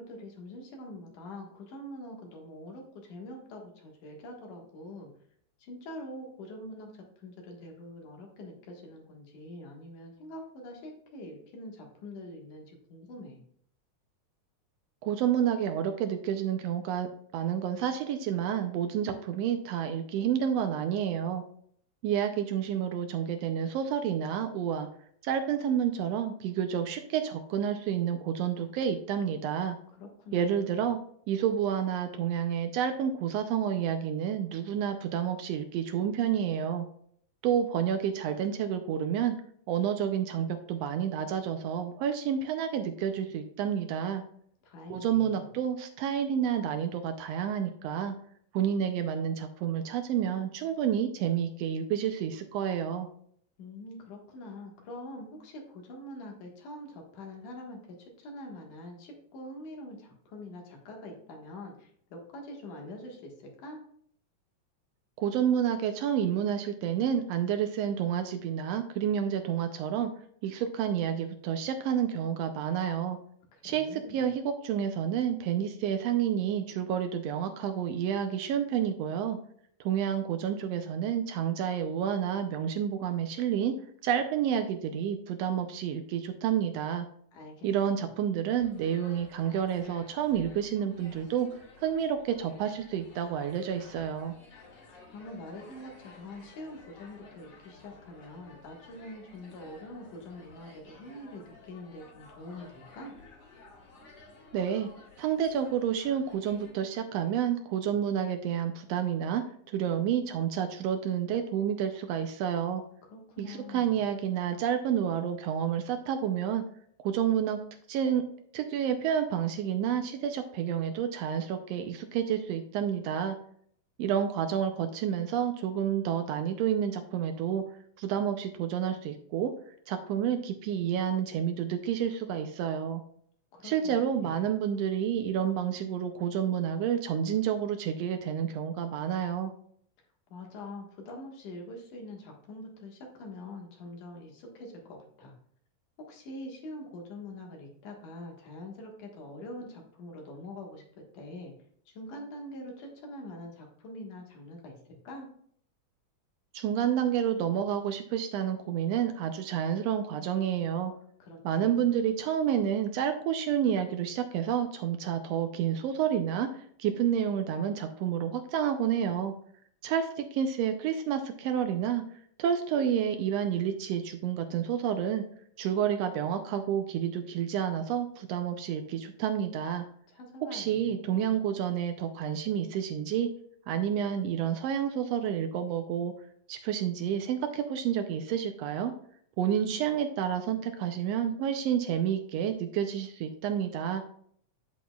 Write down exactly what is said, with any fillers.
들이 점심시간마다 고전 문학은 너무 어렵고 재미없다고 자주 얘기하더라고. 진짜로 고전 문학 작품들은 대부분 어렵게 느껴지는 건지 아니면 생각보다 쉽게 읽히는 작품들도 있는지 궁금해. 고전 문학이 어렵게 느껴지는 경우가 많은 건 사실이지만 모든 작품이 다 읽기 힘든 건 아니에요. 이야기 중심으로 전개되는 소설이나 우화, 짧은 산문처럼 비교적 쉽게 접근할 수 있는 고전도 꽤 있답니다. 예를 그렇구나. 들어 이솝우화나 동양의 짧은 고사성어 이야기는 누구나 부담 없이 읽기 좋은 편이에요. 또 번역이 잘 된 책을 고르면 언어적인 장벽도 많이 낮아져서 훨씬 편하게 느껴질 수 있답니다. 고전 다행이네. 문학도 스타일이나 난이도가 다양하니까 본인에게 맞는 작품을 찾으면 충분히 재미있게 읽으실 수 있을 거예요. 음, 그렇구나. 그럼 혹시 고전 문학을 처음 접하는 사람한테 추천할 만한 쉽고 흥미로운 작품이나 작가가 있다면 몇 가지 좀 알려줄 수 있을까? 고전 문학에 처음 입문하실 때는 안데르센 동화집이나 그림 형제 동화처럼 익숙한 이야기부터 시작하는 경우가 많아요. 셰익스피어 그래. 희곡 중에서는 베니스의 상인이 줄거리도 명확하고 이해하기 쉬운 편이고요. 동양 고전 쪽에서는 장자의 우화나 명심보감에 실린 짧은 이야기들이 부담 없이 읽기 좋답니다. 이런 알겠어. 작품들은 내용이 간결해서 처음 읽으시는 분들도 흥미롭게 접하실 수 있다고 알려져 있어요. 방금 말해준 것처럼 쉬운 고전부터 읽기 시작하면 나중에 좀 더 어려운 고전 문학에도 흥미를 느끼는 데 좀 도움이 될까? 네, 상대적으로 쉬운 고전부터 시작하면 고전 문학에 대한 부담이나 두려움이 점차 줄어드는 데 도움이 될 수가 있어요. 익숙한 그렇구나. 이야기나 짧은 우화로 경험을 쌓다 보면 고전 문학 특징, 특유의 표현 방식이나 시대적 배경에도 자연스럽게 익숙해질 수 있답니다. 이런 과정을 거치면서 조금 더 난이도 있는 작품에도 부담 없이 도전할 수 있고 작품을 깊이 이해하는 재미도 느끼실 수가 있어요. 그럴 것 실제로 같아. 많은 분들이 이런 방식으로 고전 문학을 점진적으로 즐기게 되는 경우가 많아요. 맞아. 부담 없이 읽을 수 있는 작품부터 시작하면 점점 익숙해질 것 같아. 혹시 쉬운 고전 문학을 읽다가 자연스럽게 더 어려운 작품으로 넘어가고 싶을 때 중간 단계로 추천할 만한 작품이나 장르가 있을까? 중간 단계로 넘어가고 싶으시다는 고민은 아주 자연스러운 과정이에요. 많은 그렇지. 분들이 처음에는 짧고 쉬운 이야기로 시작해서 점차 더 긴 소설이나 깊은 내용을 담은 작품으로 확장하곤 해요. 찰스 디킨스의 크리스마스 캐럴이나 톨스토이의 이반 일리치의 죽음 같은 소설은 줄거리가 명확하고 길이도 길지 않아서 부담 없이 읽기 좋답니다. 혹시 찾아봐야겠네. 동양 고전에 더 관심이 있으신지 아니면 이런 서양 소설을 읽어보고 싶으신지 생각해 보신 적이 있으실까요? 본인 취향에 따라 선택하시면 훨씬 재미있게 느껴지실 수 있답니다.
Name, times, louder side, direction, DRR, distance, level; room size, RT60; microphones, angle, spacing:
voice 1, 0.0-5.1 5.6-13.4 29.9-30.8 44.6-45.5 53.6-63.8 73.5-74.3 87.3-87.7 95.1-103.1 113.1-114.0 133.5-134.4 140.3-145.3 146.0-151.5 151.9-155.3 161.2-161.9 180.1-181.1, left 1 dB, 80° left, 1 dB, 3.0 m, -44 dB
voice 2, 15.0-21.4 22.0-24.9 25.2-29.8 30.3-31.0 31.3-36.9 37.4-39.3 39.7-44.2 44.9-48.1 48.5-53.1 65.2-70.1 70.4-73.2 73.6-79.4 79.8-83.7 84.0-87.1 87.6-91.5 91.8-94.3 104.5-104.9 105.2-112.8 113.4-116.6 117.0-117.6 117.9-118.2 118.5-123.4 124.0-127.6 128.0-129.5 129.9-133.0 133.6-139.5 156.5-160.9 161.4-169.3 169.8-172.0 172.4-175.2 175.6-179.9 180.5-183.3 183.7-186.1 186.5-188.9 189.4-194.0, right 9 dB, 90° right, 7 dB, 1.4 m, -29 dB
sound 1, 88.6-106.7, left 3 dB, 60° left, 4.3 m, -54 dB
8.3 x 8.0 x 2.3 m, 0.63 s
omnidirectional pair, 3.6 m